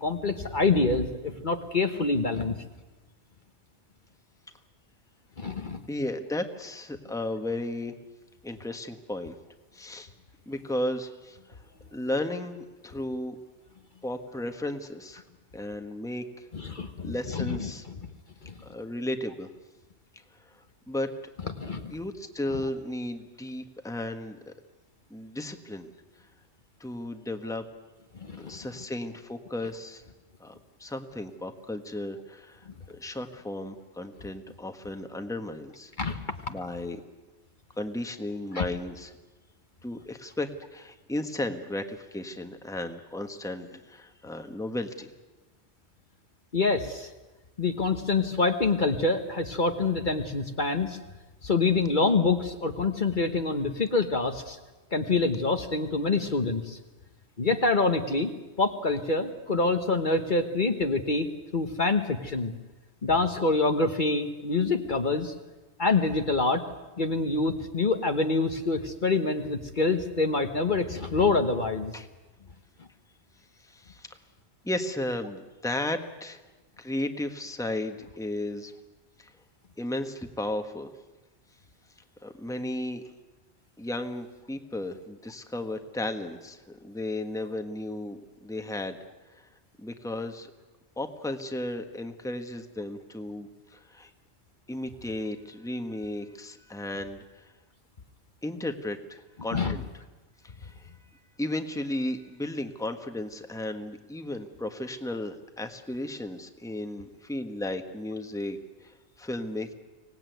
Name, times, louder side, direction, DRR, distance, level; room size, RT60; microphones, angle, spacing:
voice 1, 0.0-2.5 5.4-5.8 16.5-17.7 21.6-21.9 28.2-28.6 36.0-36.2 36.5-36.6 38.5-38.6 46.5-47.1 47.6-51.0 51.4-54.6 54.9-56.8 57.4-58.3 58.6-61.3 61.5-62.5 63.0-65.3 65.8-66.6 67.0-71.9 99.5-99.7, left 3 dB, 45° left, 6 dB, 1.3 m, -26 dB
voice 2, 5.9-7.9 8.4-9.3 9.7-10.1 10.5-11.4 11.9-13.4 14.0-15.2 15.5-16.5 17.0-17.8 18.6-19.5 20.4-21.1 21.9-24.5 25.1-25.9 26.8-27.6 28.4-30.0 30.4-35.9 36.5-37.0 37.8-39.1 39.8-45.1 71.9-72.1 73.6-74.1 74.6-76.4 76.8-78.7 79.2-79.3 79.8-80.9 82.2-83.0 83.8-89.0 89.3-89.5 89.8-90.5 91.0-94.1 94.7-97.5 98.4-99.8 100.4-100.9 101.4-109.7, left 1 dB, 5° left, 6 dB, 1.3 m, -34 dB
24.5 x 18.0 x 9.4 m, 1.2 s
omnidirectional pair, 1.2 m